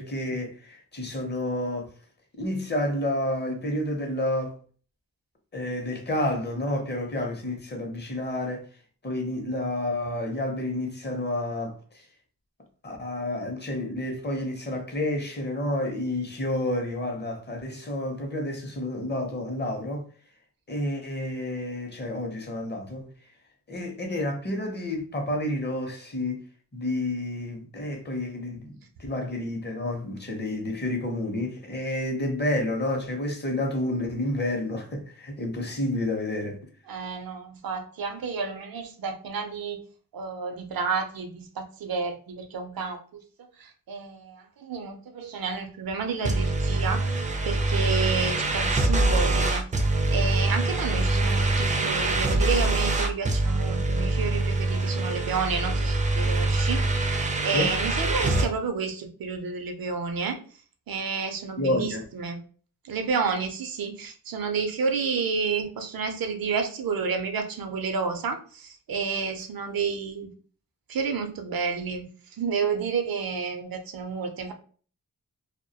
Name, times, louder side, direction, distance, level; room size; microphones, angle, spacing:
voice 1, 0.0-1.9 2.3-4.6 5.5-8.7 9.0-12.0 12.8-20.0 20.7-23.1 23.7-26.4 26.7-36.6 57.5-57.7 61.6-62.0, left 1 dB, 30° left, 0.6 m, -30 dB
voice 2, 36.9-39.8 40.1-43.2 43.6-49.8 50.1-60.4 60.9-62.4 62.8-70.3 70.9-74.5, right 5 dB, 80° right, 0.5 m, -30 dB
sound 1, 46.2-58.5, right 2 dB, 20° right, 0.3 m, -24 dB
2.2 x 2.0 x 2.7 m
wide cardioid pair, 85°, 35 cm